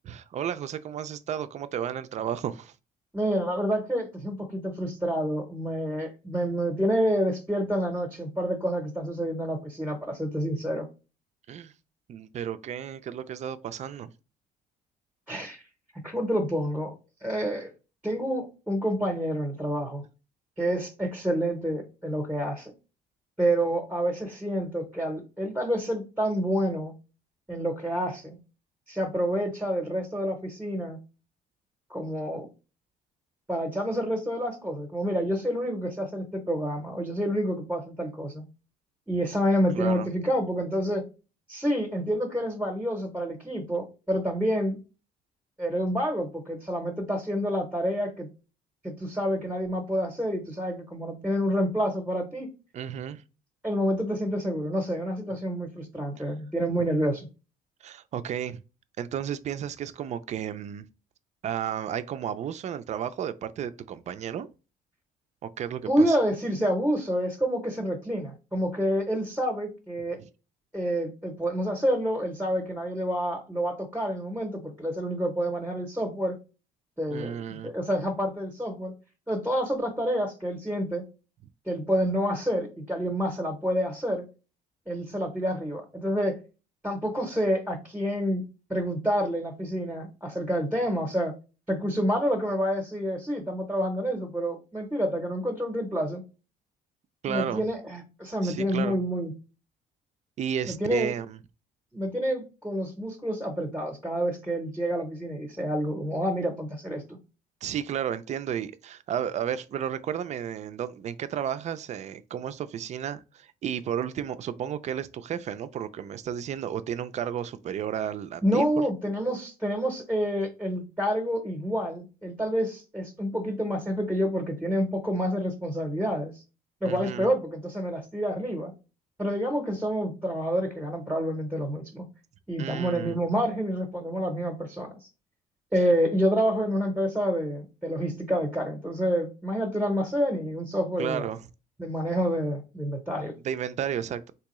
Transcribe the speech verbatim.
Hola José, ¿cómo has estado? ¿Cómo te va en el trabajo? Mira, la verdad que estoy un poquito frustrado. Me, me, me tiene despierto en la noche un par de cosas que están sucediendo en la oficina, para serte sincero. Mm, ¿Pero qué? ¿Qué es lo que ha estado pasando? ¿Cómo te lo pongo? Eh, tengo un compañero en el trabajo que es excelente en lo que hace, pero a veces siento que al él tal vez ser tan bueno en lo que hace, se aprovecha del resto de la oficina como para echarnos el resto de las cosas. Como, mira, yo soy el único que sé hacer este programa, o yo soy el único que puede hacer tal cosa. Y esa vaina me tiene Claro. mortificado, porque entonces, sí, entiendo que eres valioso para el equipo, pero también eres un vago, porque solamente estás haciendo la tarea que, que tú sabes que nadie más puede hacer, y tú sabes que como no tienen un reemplazo para ti, Ujú. en el momento te sientes seguro. No sé, es una situación muy frustrante, me tiene muy nervioso. Ok, entonces piensas que es como que mm, ah, hay como abuso en el trabajo de parte de tu compañero, ¿o qué es lo que Pudiera pasa? decirse abuso, es como que se reclina, como que él sabe que eh, eh, podemos hacerlo, él sabe que nadie le va, lo va a tocar en el momento porque él es el único que puede manejar el software, de, de- Mm, o sea, esa parte del software. Entonces, todas las otras tareas que él siente que él puede no hacer y que alguien más se la puede hacer, él se la tira arriba. Entonces, tampoco sé a quién preguntarle en la oficina acerca del tema, o sea, recursos humanos lo que me va a decir es, sí, estamos trabajando en eso, pero mentira, hasta que no encuentre un reemplazo, me claro, tiene, o sea, me sí, tiene muy, claro. muy, Y me este, tiene, me tiene con los músculos apretados cada vez que él llega a la oficina y dice algo como, ah, mira, ponte a hacer esto. sí, claro, entiendo. Y a, a ver, pero recuérdame en, dónde- en qué trabajas, eh, cómo es tu oficina. Y por último, supongo que él es tu jefe, ¿no? Por lo que me estás diciendo, o tiene un cargo superior al, a ti. Por... No, tenemos, tenemos eh, el cargo igual. Él tal vez es un poquito más jefe que yo porque tiene un poco más de responsabilidades, lo cual es Ujú. peor porque entonces me las tira arriba. Pero digamos que somos trabajadores que ganan probablemente lo mismo y estamos en el Mm, mismo margen y respondemos a las mismas personas. Eh, y yo trabajo en una empresa de, de logística de carga. Entonces, imagínate un almacén y un software de, claro, de manejo de, de inventario. de inventario, exacto.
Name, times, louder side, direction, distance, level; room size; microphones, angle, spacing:
voice 1, 0.0-2.7 11.5-11.7 12.1-14.1 39.7-40.1 52.7-53.2 57.8-58.6 59.0-60.8 61.4-64.5 65.4-66.2 77.1-77.7 97.2-97.6 98.4-99.0 100.4-101.4 107.6-118.7 126.8-127.3 132.6-133.2 141.0-141.4 143.4-144.3, right 9 dB, 45° right, 0.4 m, -33 dB
voice 2, 3.1-10.9 15.3-15.6 16.0-16.9 17.2-17.7 18.0-20.0 20.6-22.7 23.4-26.9 27.5-28.4 28.9-31.0 31.9-32.5 33.5-38.4 39.1-41.1 41.5-44.8 45.6-48.3 48.8-52.5 53.6-57.3 65.9-70.2 70.7-76.4 77.0-78.9 79.3-81.1 81.7-84.3 84.9-86.4 86.8-88.4 88.7-91.3 91.7-96.2 97.3-99.3 100.7-101.1 101.9-107.2 118.4-126.4 126.8-128.7 129.2-132.1 132.5-135.1 135.7-141.3 141.8-143.3, equal, 10° right, 0.8 m, -28 dB
3.5 x 2.8 x 3.0 m
cardioid pair, 110°, 17 cm